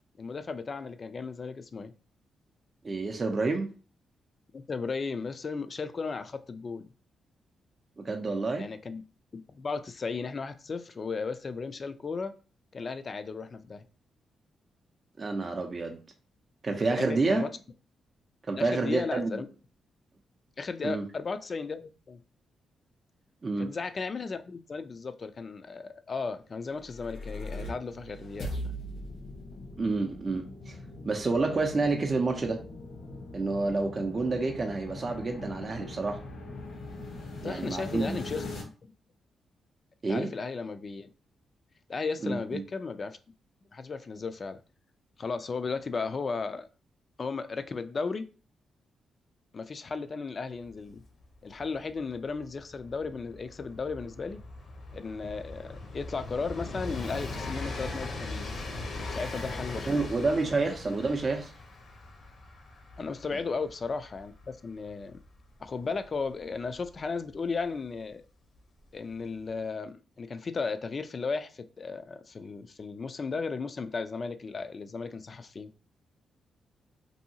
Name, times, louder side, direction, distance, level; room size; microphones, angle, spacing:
voice 1, 0.2-1.9 4.5-6.9 8.6-9.0 9.3-12.3 12.7-13.8 17.0-17.5 18.6-19.5 20.6-22.2 23.6-28.5 37.4-38.7 40.1-41.1 41.9-43.2 43.7-44.6 45.2-46.7 47.2-48.2 49.5-51.0 51.4-54.4 54.9-58.5 59.1-60.0 63.0-65.2 65.6-68.2 68.9-75.7, left 4 dB, 40° left, 0.3 m, -35 dB
voice 2, 2.8-3.7 8.0-8.6 15.2-16.0 16.6-17.4 18.5-19.4 20.8-21.1 23.4-23.7 29.8-30.8 31.0-32.6 33.3-36.2 37.4-38.2 40.0-40.3 42.2-42.6 59.9-61.5, right 3 dB, 35° right, 0.4 m, -29 dB
sound 1, 26.6-38.6, left 1 dB, 80° left, 1.0 m, -41 dB
Train, 50.7-50.8 51.0-67.6 68.6-68.7, left 2 dB, 60° left, 0.7 m, -40 dB
2.7 x 2.6 x 2.7 m
cardioid pair, 90°, 0 cm